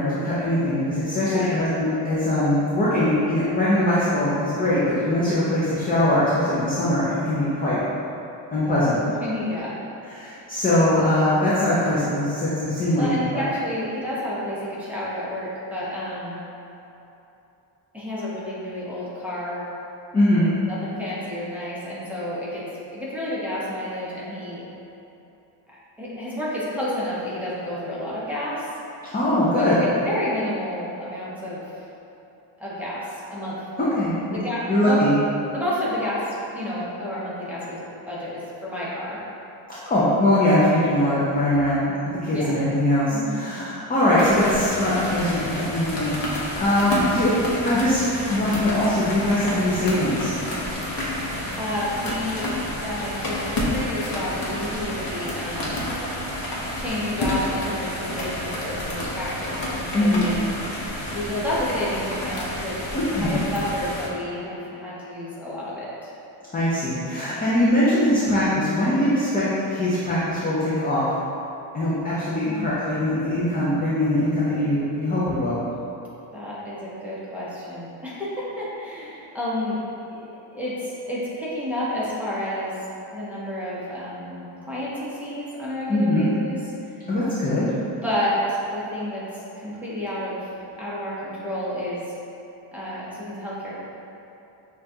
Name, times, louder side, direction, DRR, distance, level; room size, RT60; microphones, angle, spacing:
voice 1, 0.0-7.8 8.5-9.0 10.1-13.4 20.1-20.5 29.1-29.8 33.9-34.4 34.7-35.2 39.9-41.8 42.2-47.3 47.7-50.3 59.9-60.2 62.9-63.4 66.5-71.0 71.7-75.6 85.9-86.3 87.1-87.7, left 1 dB, 20° left, -10 dB, 0.5 m, -22 dB
voice 2, 1.1-1.6 9.2-9.7 13.0-16.4 17.9-19.7 20.6-22.7 22.9-24.6 26.0-28.7 29.6-31.6 32.6-33.6 33.9-34.0 34.3-35.0 35.5-39.2 42.2-42.6 43.1-43.5 51.6-52.5 52.8-55.8 56.8-60.5 61.1-62.8 63.1-66.1 72.4-72.8 76.3-79.8 80.1-80.2 80.5-87.0 88.0-90.5 90.8-92.1 92.7-93.8, left 1 dB, 5° right, -9 dB, 0.9 m, -30 dB
sound 1, 44.2-64.1, left 1 dB, 45° left, 0.9 m, -30 dB
6.5 x 2.5 x 2.7 m, 2.9 s
cardioid pair, 135°, 48 cm